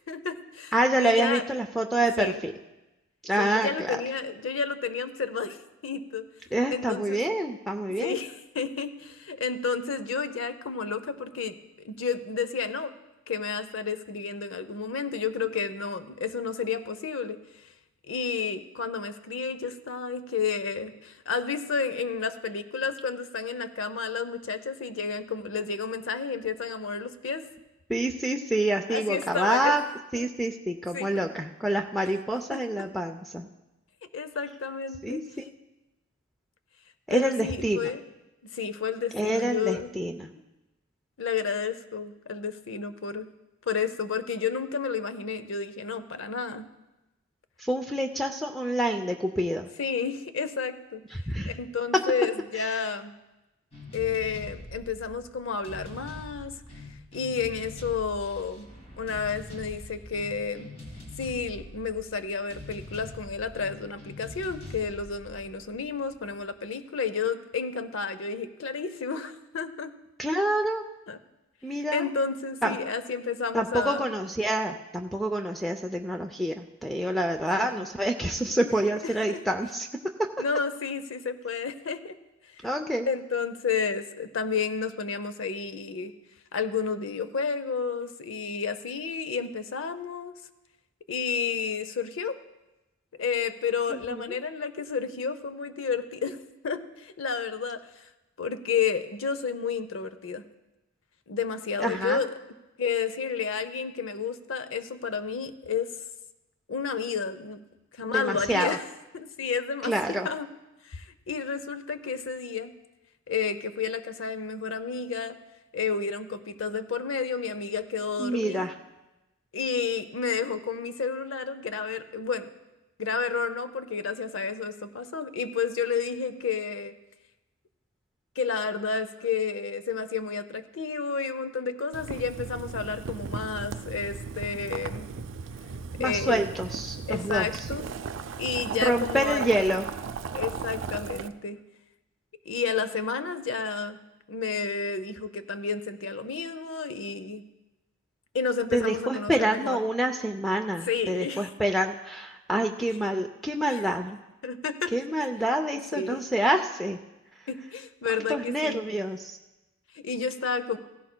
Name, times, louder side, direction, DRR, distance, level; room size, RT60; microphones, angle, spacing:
voice 1, 0.1-0.7 1.0-1.4 2.2-2.4 3.4-6.3 6.7-7.2 8.0-11.6 11.8-12.9 13.3-17.4 18.1-27.4 28.9-29.8 30.1-30.3 30.9-31.3 32.5-32.6 34.1-35.2 37.1-38.0 38.5-39.9 41.2-43.3 43.7-46.7 49.8-51.0 51.5-53.1 53.9-56.6 57.1-58.7 59.0-60.7 61.2-69.9 71.1-71.2 71.9-74.0 77.6-77.9 79.0-79.4 80.4-82.1 83.1-86.1 86.5-90.4 91.1-92.4 93.2-98.0 98.4-100.4 101.3-102.3 102.8-105.9 106.7-107.6 108.0-108.8 109.1-110.5 110.8-112.7 113.3-115.4 115.7-118.7 119.5-122.5 123.0-126.9 128.4-135.1 136.0-136.4 137.1-137.9 138.4-139.5 140.3-141.6 142.5-144.0 144.3-147.4 148.3-149.8 150.9-151.5 153.6-153.8 154.4-154.9 155.7-156.2 157.5-158.8 159.9-160.8, left 5 dB, 70° left, 12 dB, 0.6 m, -31 dB
voice 2, 0.7-2.5 3.2-4.0 6.5-8.2 27.9-29.8 30.1-33.5 35.0-35.5 37.1-37.9 39.1-40.3 47.6-49.7 51.3-51.5 52.6-52.8 70.2-70.8 71.6-72.1 72.6-72.8 73.5-79.9 82.6-83.1 93.9-94.2 101.8-102.2 108.0-108.8 109.8-110.3 118.2-118.7 136.0-137.7 138.7-139.9 148.7-154.2 154.9-157.0 157.4-157.5 158.3-159.4, right 1 dB, ahead, 4 dB, 0.4 m, -27 dB
sound 1, 53.7-66.4, left 1 dB, 30° left, 2.0 m, -44 dB
Boiling, 131.9-141.3, right 5 dB, 65° right, 0.4 m, -36 dB
16.5 x 15.5 x 2.2 m, 1.0 s
head